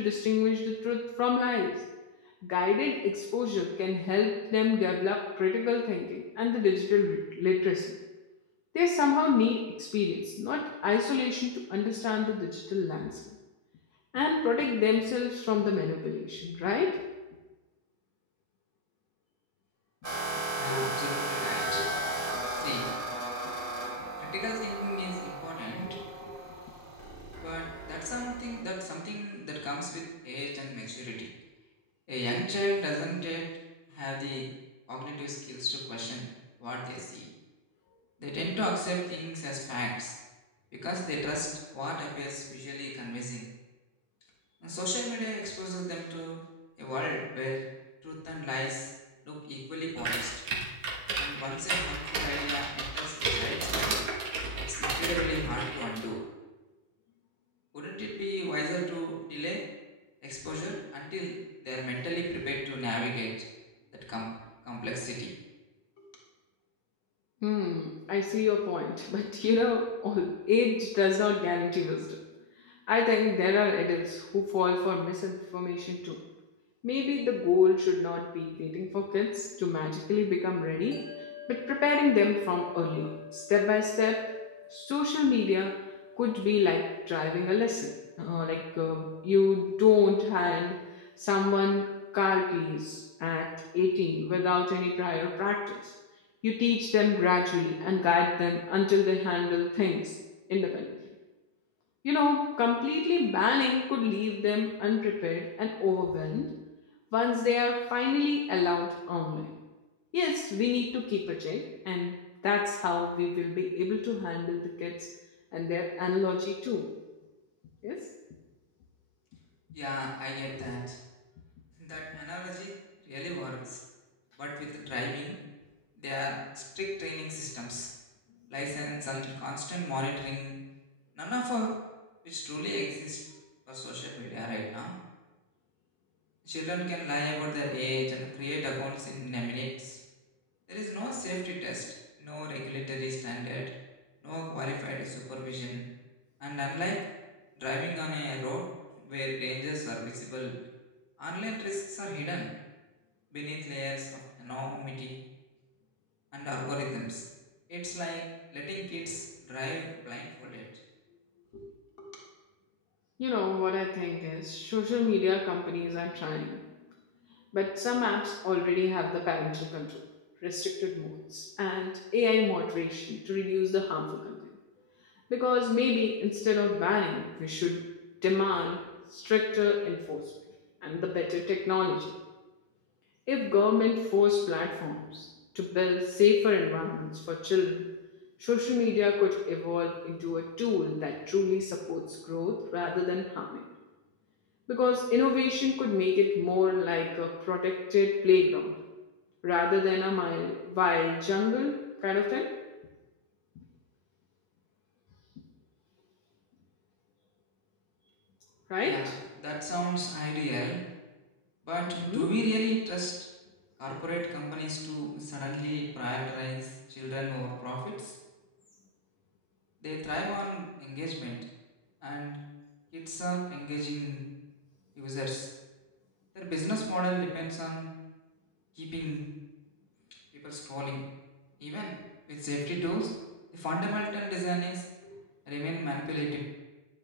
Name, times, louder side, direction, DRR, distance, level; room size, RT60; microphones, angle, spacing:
voice 1, 0.0-1.8 2.4-8.0 8.7-13.3 14.1-17.0 67.4-72.1 72.6-76.2 76.8-84.3 84.7-85.7 86.2-91.9 92.1-95.9 96.4-100.1 100.5-101.1 102.0-106.5 107.1-109.5 110.1-112.2 112.4-115.0 115.5-116.9 117.8-118.0 163.2-166.6 167.5-170.0 170.4-174.5 175.3-177.8 178.2-178.8 179.1-180.3 180.8-182.1 183.3-185.3 185.5-187.8 188.4-193.7 194.7-198.7 199.4-202.5 208.7-209.1 211.9-212.3, left 6 dB, 70° left, 1 dB, 1.8 m, -28 dB
sound 1, 20.0-28.6, right 1 dB, 20° right, 2.6 m, -35 dB
voice 2, 20.6-21.9 22.6-22.9 24.2-26.3 27.4-31.3 32.1-33.5 33.9-34.5 34.9-36.3 36.6-37.3 38.2-40.2 40.7-43.5 44.6-46.4 46.8-47.6 48.0-48.9 49.3-50.4 51.2-54.0 54.6-56.2 57.7-59.7 60.2-61.3 61.6-63.5 63.9-64.3 64.6-65.3 66.0-66.1 119.7-121.0 121.8-123.8 124.4-125.4 126.0-127.9 128.5-130.6 131.2-131.8 132.2-133.3 133.7-134.9 136.4-140.0 140.7-143.7 144.2-145.8 146.4-147.0 147.6-148.7 149.0-150.6 151.2-152.5 153.3-155.2 156.3-157.3 157.7-158.3 158.5-160.8 161.5-161.6 162.0-162.1 208.8-210.8 211.6-213.2 213.8-218.2 219.8-221.4 222.0-222.4 222.9-224.2 225.0-225.5 226.3-227.9 228.8-229.2 230.3-231.0 231.6-232.0 232.3-233.1 233.5-235.2 235.5-236.4, left 1 dB, 50° left, -2 dB, 2.2 m, -35 dB
sound 2, 50.0-56.0, right 3 dB, 60° right, 1.9 m, -33 dB
sound 3, 80.9-93.4, left 8 dB, 20° left, 1.6 m, -50 dB
11.0 x 10.0 x 2.2 m, 1.1 s
omnidirectional pair, 3.3 m